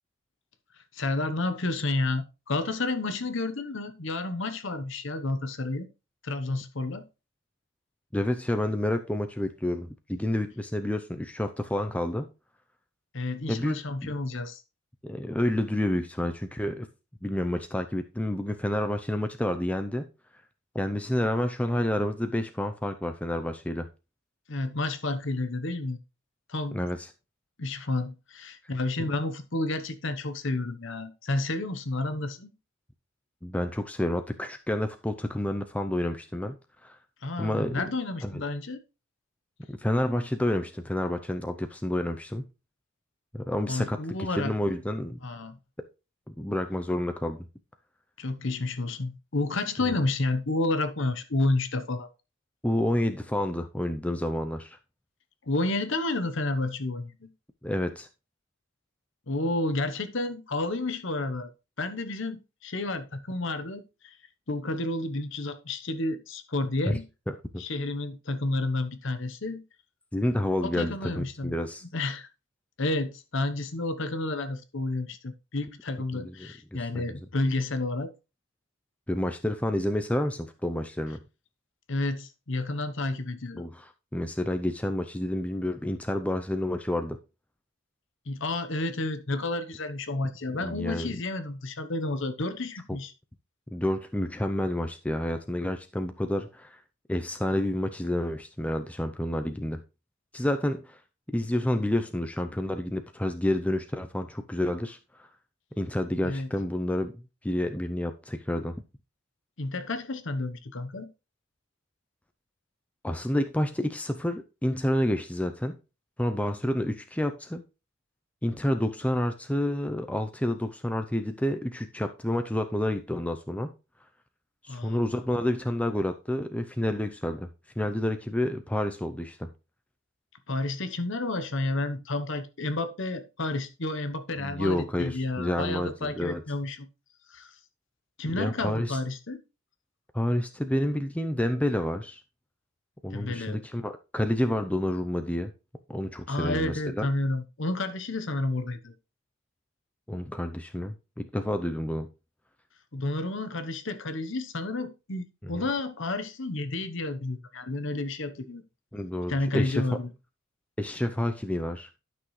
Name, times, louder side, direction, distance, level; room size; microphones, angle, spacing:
voice 1, 0.9-5.9 6.2-7.0 13.1-14.6 24.5-26.0 26.5-26.8 27.6-32.5 37.2-38.8 43.7-44.7 45.2-45.6 48.2-52.1 55.5-57.3 59.3-61.5 61.8-64.1 64.5-67.1 67.6-69.6 70.6-71.6 71.9-72.3 72.8-78.1 81.9-83.7 88.3-93.1 106.2-106.5 109.6-111.1 124.7-125.0 130.5-136.9 137.3-137.5 138.2-139.4 143.1-143.6 146.3-148.9 152.9-158.6 159.3-160.1, left 2 dB, 55° left, 1.0 m, -30 dB
voice 2, 8.1-12.3 13.5-14.1 15.0-16.9 17.2-20.1 20.7-23.9 26.7-27.1 33.4-36.6 36.8-37.0 37.4-37.9 38.2-38.4 39.7-42.4 43.3-45.2 46.4-47.5 49.8-49.9 52.6-54.8 57.6-58.1 66.9-67.0 67.3-67.6 70.1-71.8 76.1-77.2 79.1-81.2 83.5-87.2 90.5-91.1 92.9-93.0 93.7-96.8 97.1-99.8 100.3-101.0 101.3-105.3 105.8-107.2 107.4-108.8 113.0-115.8 116.2-117.6 118.4-123.7 124.6-127.5 127.8-129.5 134.4-136.4 138.4-139.0 140.1-142.2 143.0-145.5 145.9-147.1 150.1-152.1 155.4-155.6 158.9-159.9 160.8-161.9, left 1 dB, 5° left, 0.5 m, -29 dB
11.5 x 6.1 x 3.1 m
head